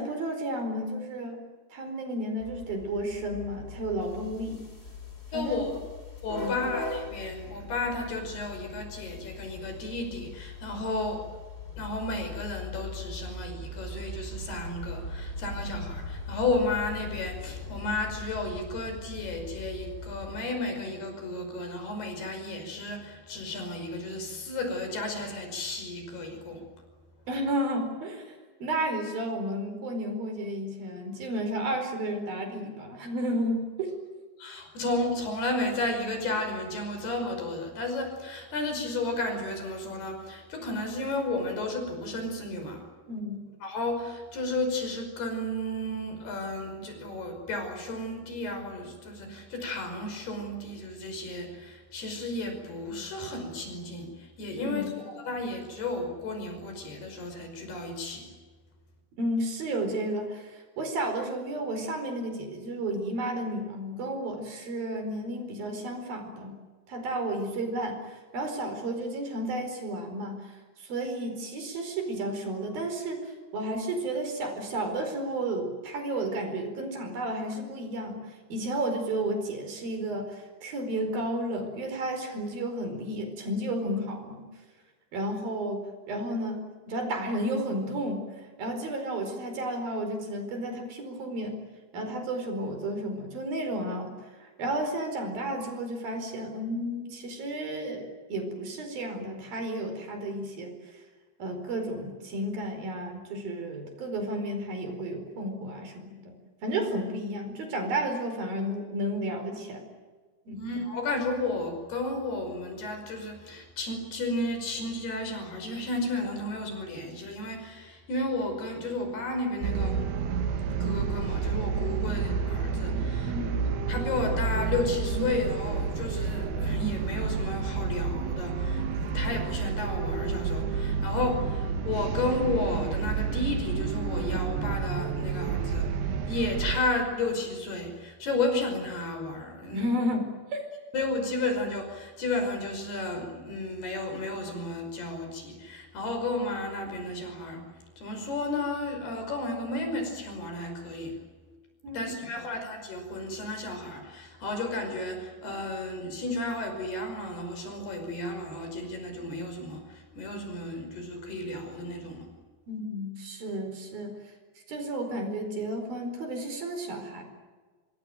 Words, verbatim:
不就是这样的，就是他们那个年代就是得多生嘛，才有劳动力。就我我爸那边，我爸他就只有一个姐姐跟一个弟弟，然后然后每个人都只生了一个，所以就是三个三个小孩。然后我妈那边，我妈只有一个姐姐、一个妹妹跟一个哥哥，然后每家也是只生了一个，就是四个，加起来才七个一共。那你知道我们过年过节以前基本上二十个人打底吧？我从从来没在一个家里面见过这么多人，但是但是其实我感觉怎么说呢，就可能是因为我们都是独生子女嘛，嗯，然后就是其实跟嗯、呃、就我表兄弟啊，或者是就是就堂兄弟，就是这些，其实也不是很亲近，也因为从小到大也只有过年过节的时候才聚到一起。嗯，是有这个。我小的时候，因为我上面那个姐姐就是我姨妈的女儿，跟我是年龄比较相仿的，她大我一岁半，然后小时候就经常在一起玩嘛，所以其实是比较熟的。但是我还是觉得小小的时候，她给我的感觉跟长大了还是不一样。以前我就觉得我姐是一个特别高冷，因为她成绩又很厉，成绩又很好嘛。然后，然后呢，你知道打人又很痛，然后基本上我去他家的话，我就只能跟在他屁股后面，然后他做什么我做什么，就那种啊。然后现在长大了之后就发现，嗯，其实也不是这样的，他也有他的一些，呃，各种情感呀，就是各个方面他也会有困惑啊什么的，反正很不一样。就长大了之后反而能能聊得起来。嗯。嗯，我感觉我跟我们家就是亲，就那些亲戚家的小孩，其实现在基本上都没有什么联系了，因为因为我跟就是我爸那边那个哥哥嘛，就是我姑姑的儿子，他比我大六七岁，然后就是也没有什么好聊的，他也不喜欢带我玩儿小时候。然后我跟我的那个弟弟，就是我幺爸的那个儿子，也差六七岁，所以我也不想跟他玩儿。所以我基本上就基本上就是嗯没有没有什么交集。然后跟我妈那边的小孩儿怎么说呢？呃，跟我一个妹妹之前玩的还可以，但是因为后来她结婚生了小孩儿，然后就感觉呃兴趣爱好也不一样了，然后生活也不一样了，然后渐渐的就没有什么没有什么就是可以聊的那种了。嗯，是是，就是我感觉结了婚，特别是生小孩。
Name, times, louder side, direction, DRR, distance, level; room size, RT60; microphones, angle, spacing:
voice 1, 0.0-1.4 1.7-4.6 5.3-5.6 6.3-6.6 27.3-28.3 28.6-33.9 43.1-43.5 54.6-55.0 59.2-66.5 66.9-70.4 70.8-84.5 85.1-91.6 91.9-100.7 101.4-106.4 106.6-109.9 110.5-110.6 123.3-123.6 139.7-140.6 151.8-152.2 162.7-164.2 164.7-167.2, right 1 dB, 65° right, 6 dB, 6.4 m, -32 dB
sound 1, 2.4-20.4, left 2 dB, 15° left, 3.5 m, -40 dB
voice 2, 5.3-5.8 6.2-11.2 11.8-26.6 34.4-42.8 43.6-54.9 55.3-58.3 110.5-120.0 120.8-123.3 123.9-135.9 136.3-139.9 140.9-147.6 148.0-151.1 151.9-162.3, left 2 dB, 90° left, 5 dB, 7.5 m, -33 dB
sound 2, 119.6-136.8, right 5 dB, 85° right, 3.6 m, -29 dB
26.5 x 22.0 x 9.1 m, 1.4 s
omnidirectional pair, 4.4 m